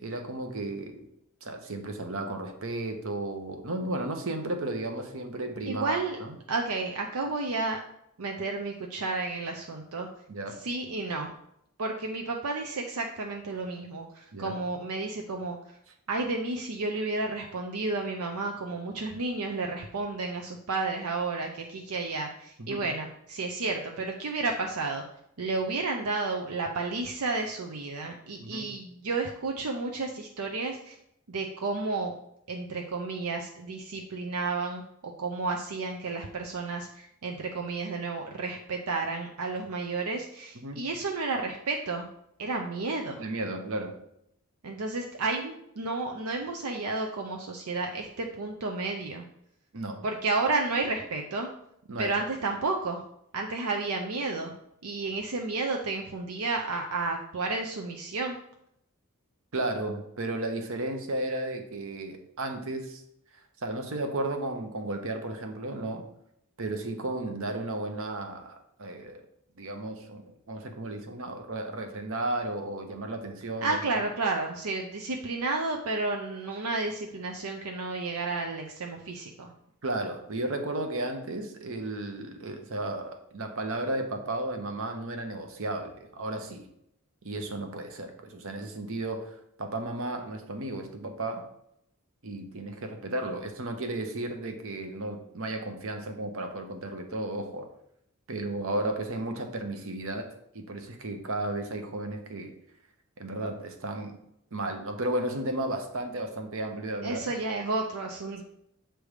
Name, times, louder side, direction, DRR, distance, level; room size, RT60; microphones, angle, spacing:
voice 1, 0.0-1.1 1.4-6.4 10.3-10.6 14.3-14.5 22.7-22.8 28.4-28.7 40.6-40.8 43.2-44.0 49.7-50.0 51.9-52.1 59.5-63.0 63.6-66.0 66.6-69.2 69.6-73.8 79.8-86.7 87.2-91.5 92.2-97.7 98.3-102.5 103.2-104.2 104.5-107.2, right 2 dB, 65° right, 5 dB, 0.9 m, -34 dB
voice 2, 5.7-6.2 6.5-7.8 8.2-10.1 10.6-11.3 11.8-15.6 16.1-25.0 25.4-31.0 31.3-32.1 32.5-42.1 42.4-43.2 44.6-49.2 50.0-51.5 52.0-53.0 53.3-54.5 54.8-58.4 73.6-79.5 107.0-108.4, right 3 dB, 80° right, 2 dB, 0.6 m, -31 dB
7.6 x 3.4 x 4.9 m, 0.75 s
head